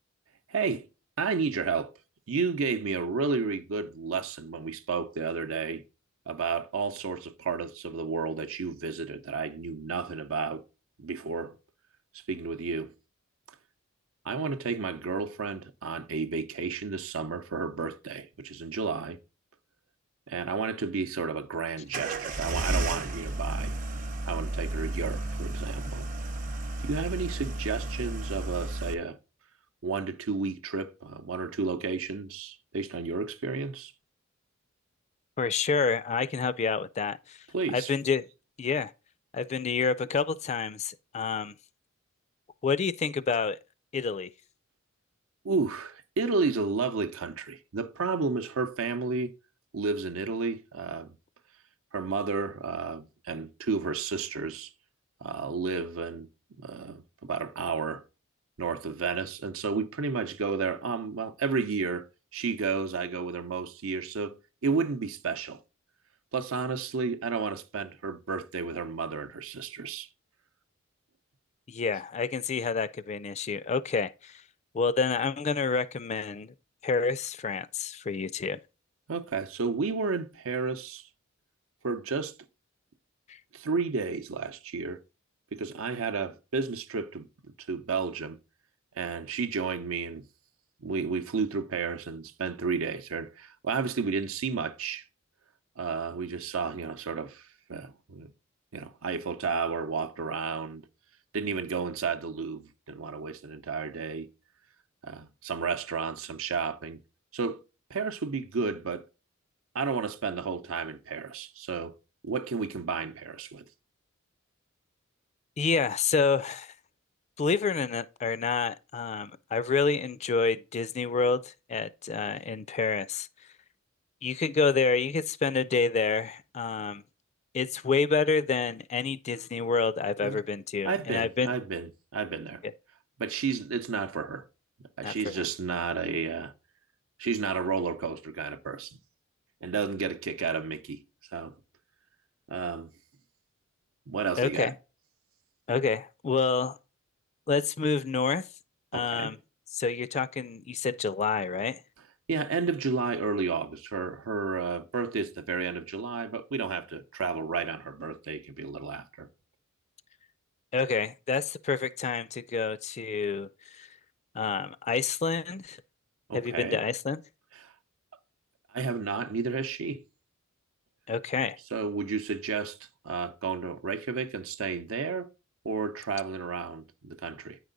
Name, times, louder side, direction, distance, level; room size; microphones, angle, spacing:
voice 1, 0.5-0.9 1.2-1.9 2.3-5.8 6.3-10.6 11.0-11.6 12.1-12.9 14.2-19.2 20.3-23.7 24.3-26.1 26.8-29.2 29.8-33.9 37.5-37.9 45.4-49.3 49.7-51.1 51.9-54.7 55.2-56.3 56.6-58.0 58.6-62.0 62.3-64.4 64.6-65.6 66.3-70.1 79.1-81.0 81.8-82.3 83.5-85.0 85.5-88.4 89.0-90.3 90.8-95.0 95.8-97.4 97.7-98.3 98.7-100.8 101.3-104.3 105.0-107.0 107.3-107.6 107.9-109.1 109.7-111.9 112.2-113.6 130.2-130.4 130.8-132.6 133.2-134.4 135.0-136.5 137.2-139.0 139.6-141.0 141.3-141.5 142.5-142.9 144.1-144.7 148.9-149.3 152.3-159.3 166.3-166.8 167.6-167.7 168.7-170.0 171.7-172.8 173.0-175.3 175.6-177.6, right 5 dB, 85° right, 0.7 m, -32 dB
sound 1, 21.9-28.9, right 2 dB, 40° right, 0.7 m, -33 dB
voice 2, 35.4-37.4 37.7-38.2 38.6-38.9 39.3-41.5 42.6-43.6 43.9-44.3 71.7-74.4 74.7-76.5 76.8-78.6 115.6-116.7 117.4-123.3 124.2-127.0 127.5-131.5 135.0-135.3 144.4-144.7 145.7-146.8 147.5-148.4 148.9-149.4 149.7-151.8 160.7-163.9 164.3-165.8 166.3-167.2 171.1-171.6, left 5 dB, 35° left, 0.3 m, -28 dB
9.0 x 4.7 x 3.9 m
head